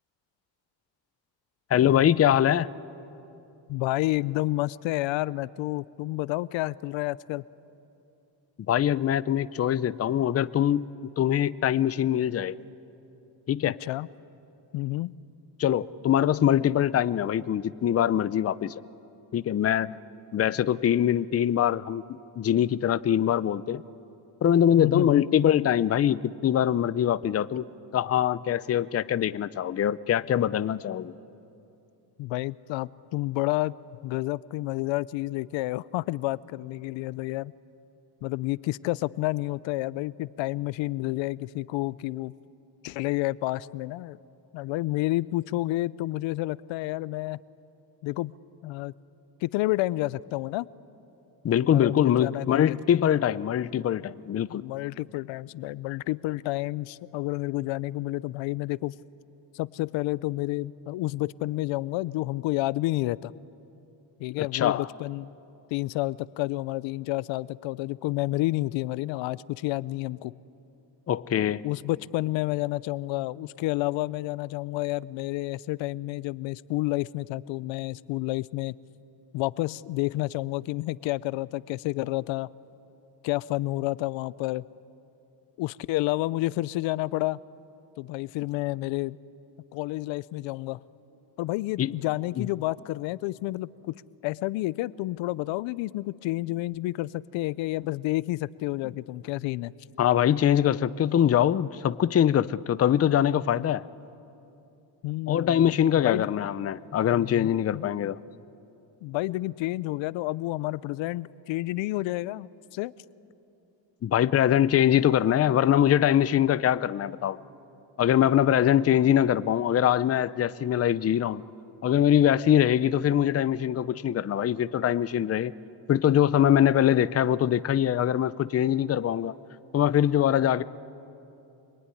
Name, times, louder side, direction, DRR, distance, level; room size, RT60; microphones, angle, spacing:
voice 1, 1.7-2.7 8.7-10.9 11.2-12.6 13.5-13.8 15.6-18.8 19.3-19.9 20.3-22.0 22.4-23.8 24.4-31.1 51.4-54.6 64.4-64.9 71.1-71.6 91.8-91.9 92.4-92.5 100.0-103.8 105.3-108.2 114.0-117.4 118.0-121.4 121.8-125.5 125.9-129.4 129.7-130.6, left 10 dB, 35° left, 16 dB, 0.6 m, -23 dB
voice 2, 3.7-7.4 13.6-14.1 14.7-15.1 24.8-25.2 32.2-33.7 34.0-37.5 38.2-42.3 42.8-44.2 44.5-47.4 48.0-48.3 48.6-48.9 49.4-50.7 51.7-52.8 54.5-58.9 59.5-63.3 64.2-65.3 65.7-70.3 71.3-78.7 79.3-82.5 83.2-84.6 85.6-87.4 88.0-89.2 89.7-90.8 91.4-99.7 105.0-106.3 107.1-107.8 109.0-112.9, left 18 dB, 90° left, 20 dB, 0.6 m, -30 dB
26.0 x 22.5 x 9.9 m, 2.8 s
cardioid pair, 120°, 44 cm